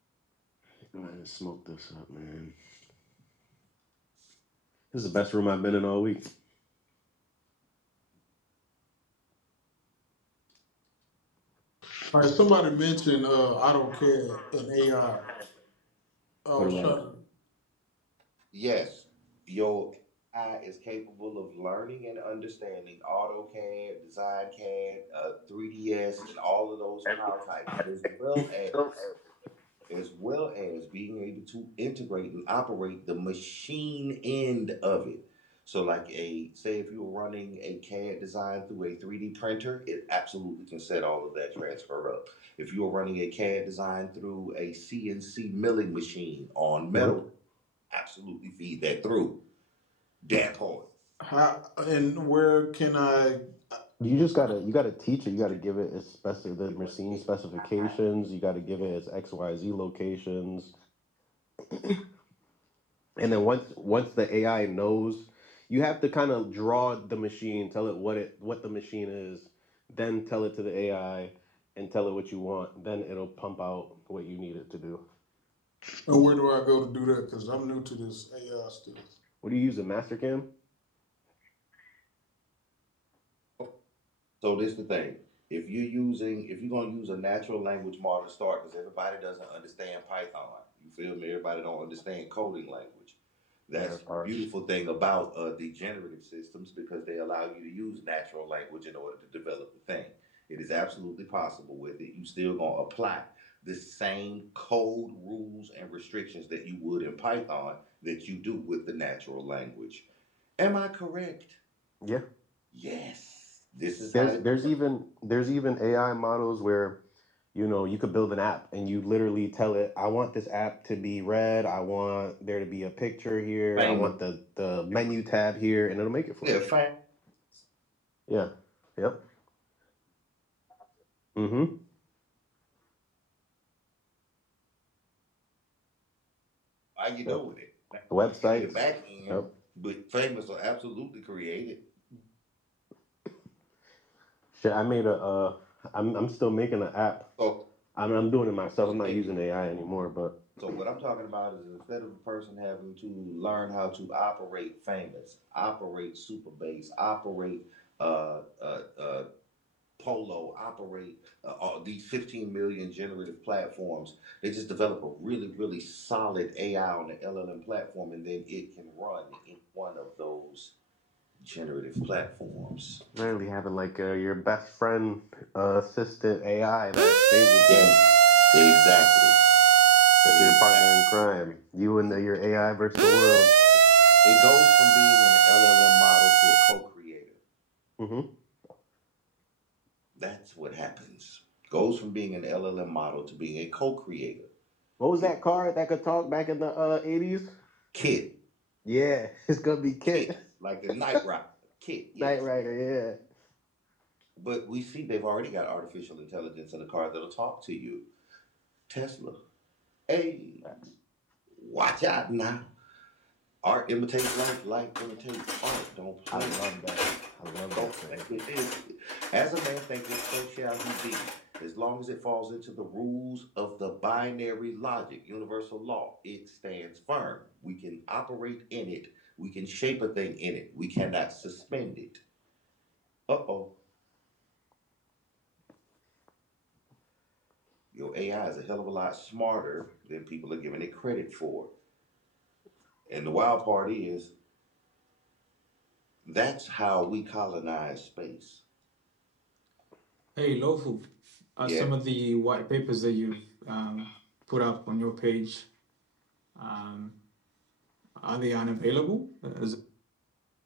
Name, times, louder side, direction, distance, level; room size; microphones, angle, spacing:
voice 1, 0.9-2.8 4.9-6.3 13.8-14.5 14.8-15.5 16.6-17.0 27.1-27.8 28.4-28.5 28.7-29.1 29.9-30.0 46.9-47.1 54.0-60.7 61.7-62.0 63.2-69.5 70.0-71.3 71.8-75.0 79.4-80.5 81.8-81.9 93.8-94.3 112.0-112.3 114.1-117.0 117.6-126.5 127.5-127.6 128.3-128.5 129.0-129.2 131.4-131.7 137.3-137.4 138.1-138.8 139.3-139.5 143.3-143.4 143.8-144.0 144.5-145.6 145.9-147.2 148.0-150.3 150.7-150.8 173.2-177.9 178.5-178.8 180.2-183.5 188.0-188.3 195.0-197.6 198.9-200.2 202.2-203.2 210.7-210.9 216.3-217.1 217.4-218.2 254.0-254.2, left 1 dB, 10° left, 0.3 m, -30 dB
voice 2, 11.8-15.2 16.4-17.1 51.2-53.4 53.7-53.8 75.8-78.9, left 2 dB, 70° left, 1.4 m, -25 dB
voice 3, 18.5-19.0 19.5-19.8 20.3-28.7 29.9-35.2 35.7-47.2 47.9-49.3 50.2-50.8 56.8-57.2 57.6-58.0 83.6-83.7 84.4-85.1 85.5-90.6 91.0-92.9 93.7-94.0 94.2-100.1 100.5-107.7 108.0-110.0 110.6-111.3 112.7-113.4 113.7-114.4 123.7-124.1 126.4-126.9 137.0-137.6 138.5-139.4 139.8-141.7 142.1-142.2 147.4-147.5 149.0-149.1 150.6-155.2 155.5-159.3 160.0-170.7 171.4-173.2 177.7-178.1 178.5-179.3 180.3-180.8 184.2-187.2 190.2-191.4 191.7-194.4 195.2-195.3 197.9-198.2 200.1-200.3 200.6-201.4 201.8-202.3 204.4-208.0 208.9-209.3 210.1-210.5 211.6-213.1 213.6-216.5 217.8-217.9 218.3-221.3 221.6-229.0 229.4-232.1 233.3-233.6 237.9-239.8 240.1-241.7 243.1-244.3 246.3-248.6 251.6-251.8, right 1 dB, 30° right, 1.2 m, -33 dB
sound 1, 176.9-181.3 183.0-186.7, right 9 dB, 80° right, 0.4 m, -18 dB
sound 2, 214.2-214.6 214.9-215.9 216.3-218.8 219.1-221.6, left 2 dB, 30° left, 2.4 m, -35 dB
voice 4, 250.4-251.0 251.6-254.1 254.5-255.6 256.6-257.1 258.2-259.8, right 3 dB, 50° right, 0.7 m, -29 dB
8.8 x 4.1 x 3.2 m
head